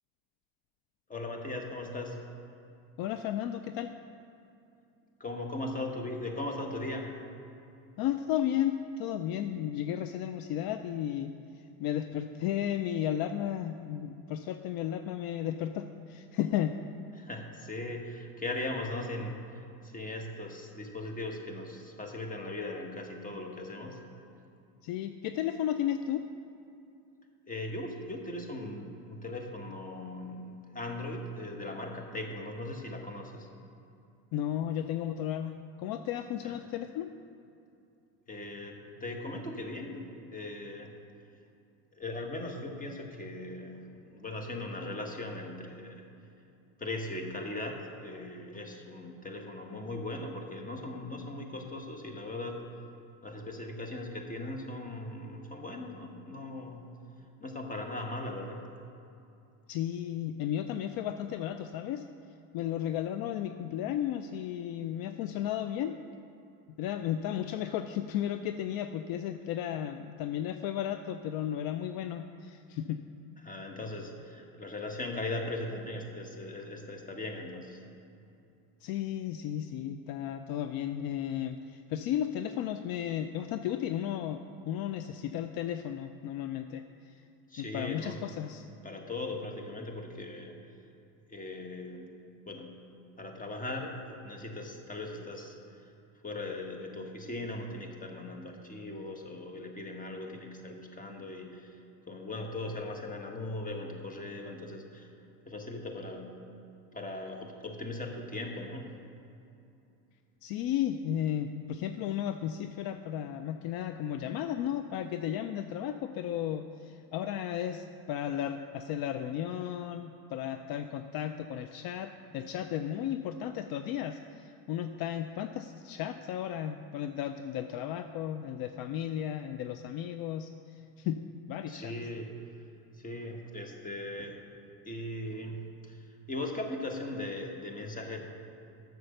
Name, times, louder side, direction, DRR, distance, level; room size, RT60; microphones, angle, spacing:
voice 1, 1.1-2.2 5.2-7.1 17.2-24.0 27.5-33.5 36.4-36.6 38.3-40.1 40.3-40.9 41.9-43.8 44.1-46.1 46.8-52.6 53.2-56.8 57.4-58.6 73.4-77.8 87.5-88.2 88.8-90.6 91.3-92.1 92.5-92.8 93.2-95.6 96.2-101.8 102.1-105.1 105.5-106.4 106.9-108.9 131.7-132.3 133.0-134.4 134.8-138.2, left 2 dB, 20° left, 2 dB, 1.5 m, -39 dB
voice 2, 3.0-3.9 8.0-11.3 11.8-16.7 24.8-26.3 34.3-37.1 59.7-62.1 62.5-66.0 66.8-73.0 78.8-87.2 87.6-88.7 110.4-131.2 131.5-131.9, left 10 dB, 60° left, 9 dB, 0.5 m, -34 dB
8.1 x 6.8 x 6.6 m, 2.6 s
supercardioid pair, 95°, 41 cm